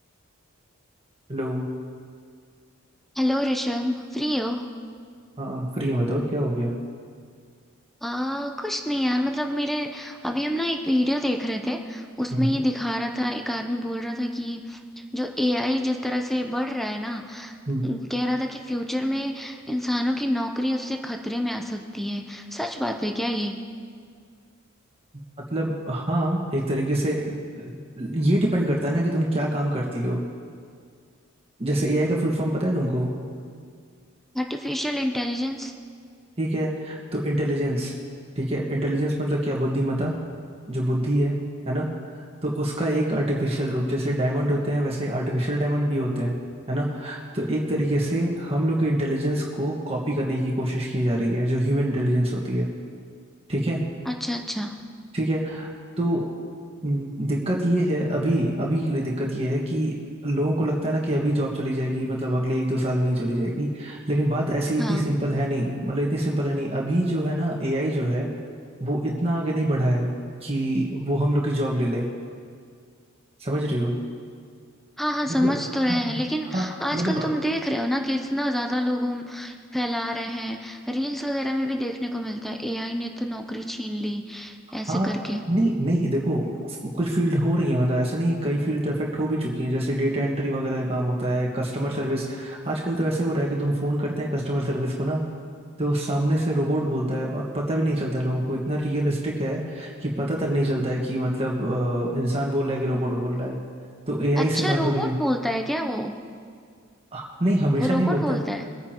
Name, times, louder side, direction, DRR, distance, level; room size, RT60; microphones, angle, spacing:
voice 1, 1.3-1.7 5.4-6.7 12.3-12.6 17.7-17.8 25.5-27.2 27.5-30.2 31.6-33.1 36.4-37.9 38.3-40.2 40.7-41.3 41.6-41.9 42.1-46.3 46.7-52.7 53.5-53.8 55.1-55.7 56.0-56.3 56.8-59.9 60.2-68.3 68.8-70.1 70.4-72.0 73.4-73.9 75.3-75.5 75.9-76.2 76.5-76.7 76.9-77.3 84.9-85.1 85.5-86.5 86.8-95.2 95.8-103.5 104.1-105.1 107.1-108.4, right 1 dB, 30° right, -3 dB, 1.6 m, -25 dB
voice 2, 3.2-4.7 8.0-14.8 15.1-17.5 17.8-23.6 34.3-35.7 54.1-54.7 64.8-65.0 75.0-85.4 104.4-106.2 107.8-108.7, equal, ahead, 3 dB, 0.7 m, -27 dB
24.0 x 9.5 x 3.0 m, 2.1 s
head